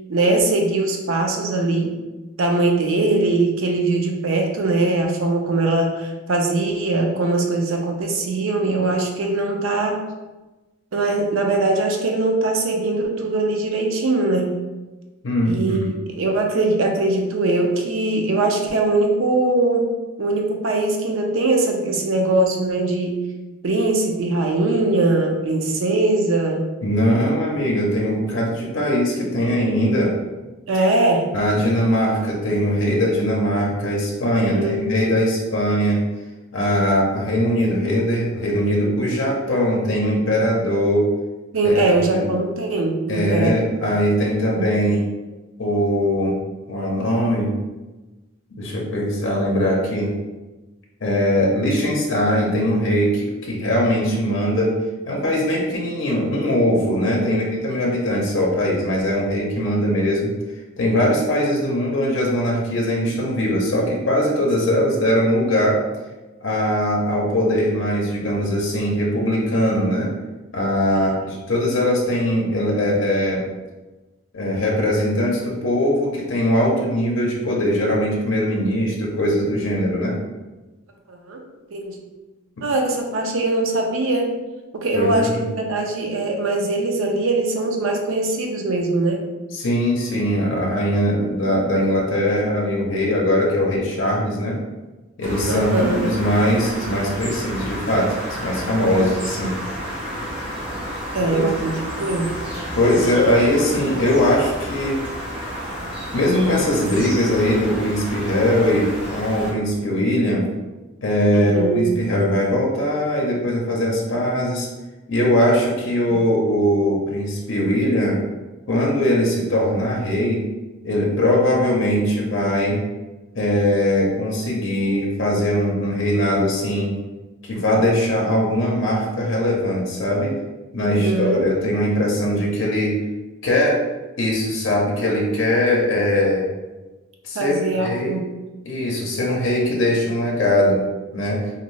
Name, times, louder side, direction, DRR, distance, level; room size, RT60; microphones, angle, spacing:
voice 1, 0.1-1.9 2.4-10.0 10.9-14.5 15.4-19.9 20.2-23.2 23.6-26.6 30.7-31.3 34.5-34.9 41.5-43.6 44.6-44.7 57.1-57.9 70.9-71.2 81.1-81.4 81.7-82.0 82.6-84.3 84.7-89.2 95.5-96.1 101.1-102.3 111.3-111.9 116.1-116.2 130.8-131.4 137.3-138.3, right 2 dB, 80° right, 2 dB, 0.5 m, -21 dB
voice 2, 15.2-15.8 26.8-30.1 31.3-36.0 36.5-41.1 41.6-42.3 43.1-45.1 45.6-46.4 46.7-47.6 48.5-50.2 51.0-54.7 55.1-60.3 60.8-65.8 66.4-70.1 70.5-73.4 74.3-80.2 84.9-85.5 89.5-94.6 95.2-99.5 101.3-101.5 102.7-105.0 106.1-110.5 111.0-114.7 115.1-118.2 118.7-120.4 120.8-122.8 123.3-127.0 127.4-130.3 130.7-132.9 133.4-133.8 134.2-136.4 137.2-138.2 138.7-140.8 141.1-141.4, equal, 65° left, -2 dB, 0.6 m, -20 dB
sound 1, 95.2-109.5, equal, 25° right, 0.7 m, -31 dB
2.6 x 2.5 x 3.1 m, 1.1 s
head